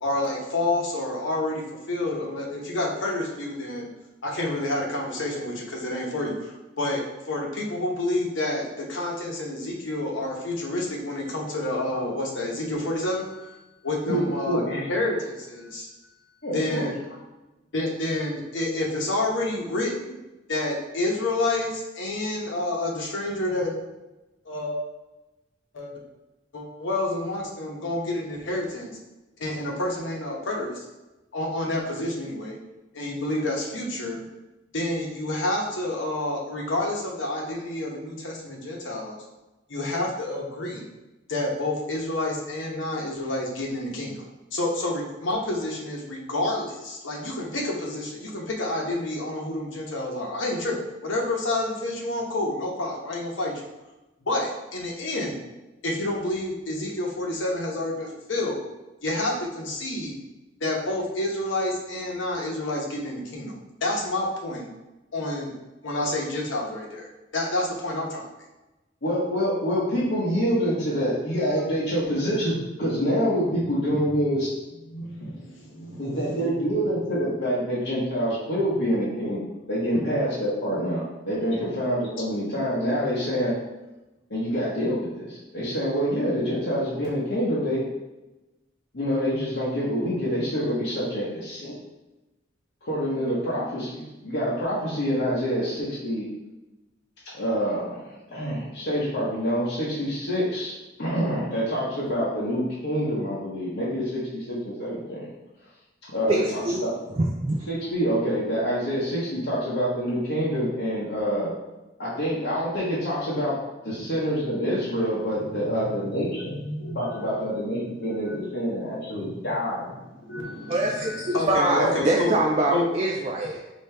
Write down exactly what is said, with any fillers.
are like false or already fulfilled. If you got a preterist view, then I can't really have a conversation with you because it ain't for you. But for the people who believe that the contents in Ezekiel are futuristic when it comes to the, uh, what's that, Ezekiel forty-seven? With them uh, inheritances, then, then, then if it's already written that Israelites and uh, the stranger that uh, uh, dwells amongst them gonna get an inheritance, and, and a person ain't a preterist on, on that position anyway, and you believe that's future, then you have to, uh, regardless of the identity of the New Testament Gentiles, you have to agree that both Israelites and non-Israelites getting in the kingdom. So, so re- my position is regardless. Like, you can pick a position, you can pick an identity on who them Gentiles are. I ain't tripping. Whatever side of the fence you want, cool, no problem. I ain't gonna fight you. But in the end, if you don't believe Ezekiel forty-seven has already been fulfilled, you have to concede that both Israelites and non-Israelites getting in the kingdom. That's my point on when I say Gentiles right there. That, that's the point I'm trying to make. Well, well, well, people yielding to that, you gotta update your position, because now what people doing is, is that they're yielding to the fact that Gentiles will be in the kingdom. They get past that part now. They've been confounded so many times. Now they saying, and you gotta deal with this. They saying, well, yeah, the Gentiles will be in the kingdom. They, you know, they just don't get what we get. They still gonna be subject to sin. According to the prophecy, you got a prophecy in Isaiah sixty. Uh, Sage probably knows, sixty-six, that talks about the new kingdom, I believe. Maybe it's sixty-six or seventeen. Uh, sixty, okay. That Isaiah sixty talks about the new kingdom, and uh, I think I don't think it talks about the sinners of Israel, but the other nation. It talks about the other nation being able to sin and actually die. Well, that's sixty-five. Okay, okay. That's talking about Israel.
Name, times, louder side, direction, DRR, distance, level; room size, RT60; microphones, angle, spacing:
voice 1, 0.0-3.9 4.2-7.0 7.3-13.6 13.8-15.9 16.5-17.0 17.7-20.2 20.5-23.7 24.4-24.7 25.7-25.9 26.5-28.9 29.4-30.8 31.3-32.6 32.9-34.2 34.7-39.2 39.7-40.9 41.3-44.2 44.5-50.8 51.0-53.7 54.2-55.4 55.8-58.6 59.0-60.1 60.6-64.7 65.1-65.5 65.8-68.2 74.8-76.7 113.9-114.0 115.4-115.5 116.1-117.3 118.3-118.4 118.9-119.0 120.2-122.4 122.7-122.8, left 2 dB, 90° left, -1 dB, 1.0 m, -29 dB
voice 2, 14.1-14.7 16.4-16.9 69.0-74.5 76.0-83.6 84.3-87.8 88.9-91.8 92.9-96.3 97.3-98.0 98.3-105.3 106.1-106.9 107.7-111.5 112.0-113.5 113.8-116.5 116.9-119.8 121.8-122.0, equal, 65° left, -9 dB, 1.0 m, -26 dB
voice 3, 106.3-106.8 107.2-107.7 120.7-123.6, right 2 dB, 30° right, -1 dB, 0.4 m, -24 dB
5.1 x 2.8 x 3.3 m, 1.0 s
head